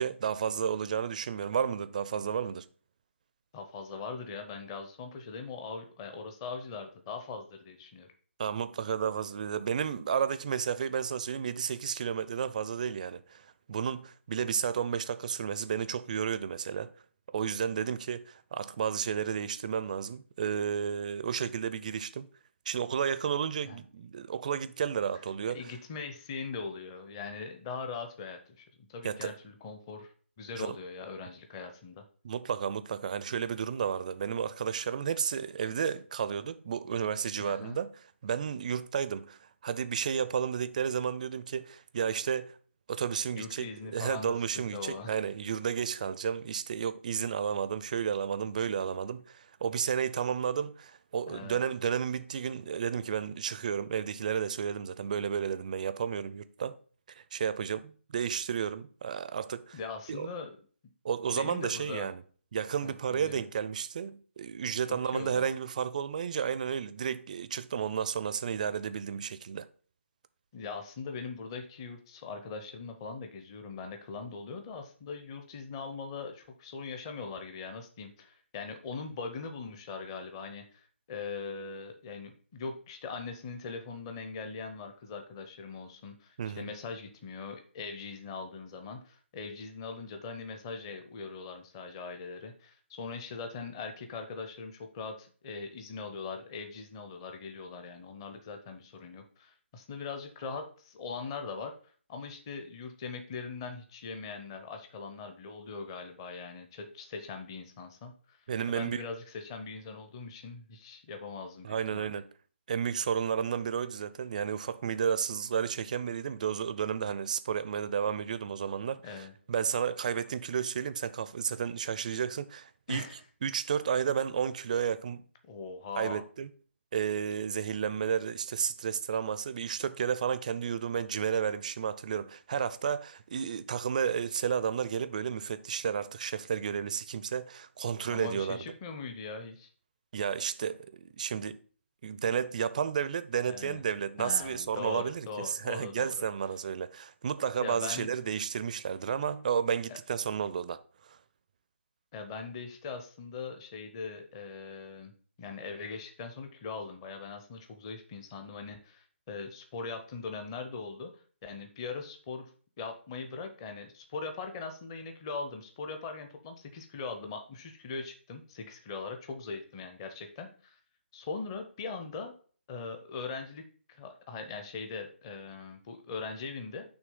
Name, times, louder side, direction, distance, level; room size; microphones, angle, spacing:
voice 1, 0.0-2.6 8.4-16.9 17.3-22.3 22.7-25.6 29.0-29.3 30.6-30.7 32.2-37.9 38.2-42.5 42.9-56.8 57.2-59.8 60.1-60.3 61.0-62.2 62.5-64.1 64.4-69.7 86.4-86.7 108.5-109.0 111.6-112.2 112.7-123.1 123.4-125.2 126.0-126.5 126.9-138.6 140.1-141.6 142.0-150.8 151.1-151.2, right 7 dB, 35° right, 0.4 m, -32 dB
voice 2, 3.5-8.1 23.6-23.8 25.5-32.0 37.4-37.8 43.3-45.2 51.3-51.6 59.7-60.6 61.4-62.1 62.8-63.5 64.9-65.6 70.5-108.4 108.6-112.1 119.0-119.3 122.9-123.2 125.5-126.2 138.1-139.7 143.5-143.8 144.2-146.2 147.6-148.1 152.1-155.1 155.4-162.5 162.8-170.8 171.1-172.3 172.7-173.6 173.9-176.8, left 4 dB, 20° left, 0.7 m, -41 dB
6.2 x 3.1 x 5.4 m
figure-of-eight pair, 155°, 7 cm